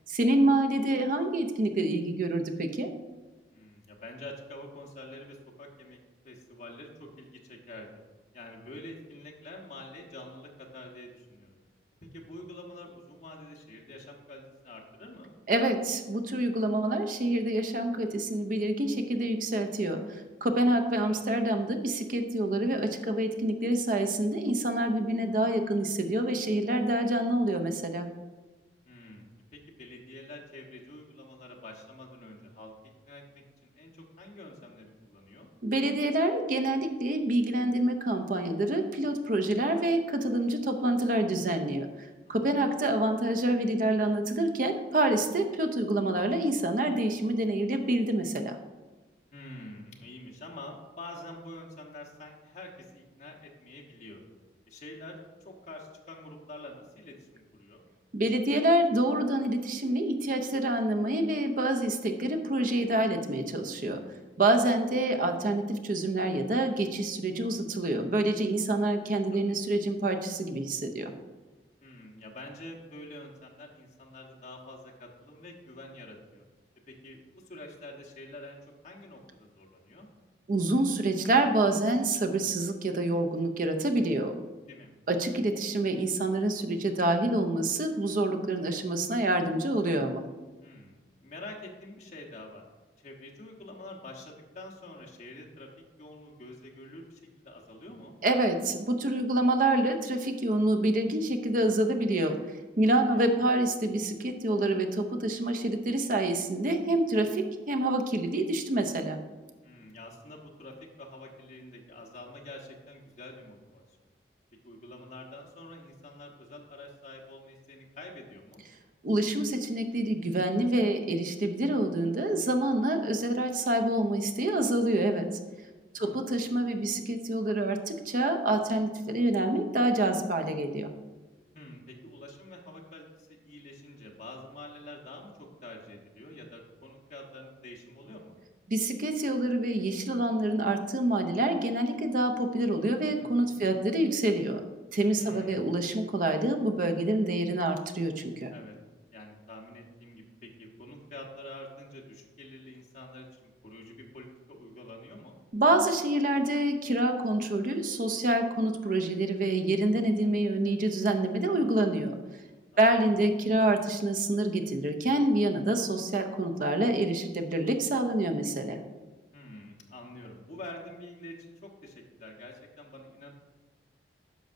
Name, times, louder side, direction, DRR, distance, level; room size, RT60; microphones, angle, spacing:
voice 1, 0.1-2.9 15.5-28.1 35.6-48.6 58.1-64.0 64.4-71.1 80.5-84.3 85.1-90.2 98.2-102.4 102.8-109.2 119.0-125.2 125.9-130.9 138.7-144.6 144.9-148.5 155.5-162.2 162.8-168.8, right 1 dB, 50° right, 7 dB, 0.6 m, -27 dB
voice 2, 3.5-6.0 6.2-8.0 8.3-11.6 12.0-15.3 21.0-21.2 28.8-32.7 33.1-35.5 42.3-42.7 49.3-54.2 54.7-57.8 64.6-64.7 65.1-65.3 69.4-69.5 71.8-76.4 76.9-80.1 84.7-84.9 90.6-92.6 93.0-95.7 96.0-98.1 103.0-103.2 109.6-114.0 114.6-118.6 126.0-126.5 131.5-135.3 135.6-138.3 143.1-143.6 145.1-145.7 148.5-148.7 149.1-155.4 162.9-163.2 169.3-173.3, left 1 dB, 40° left, -2 dB, 1.2 m, -47 dB
10.0 x 6.3 x 2.6 m, 1.2 s
head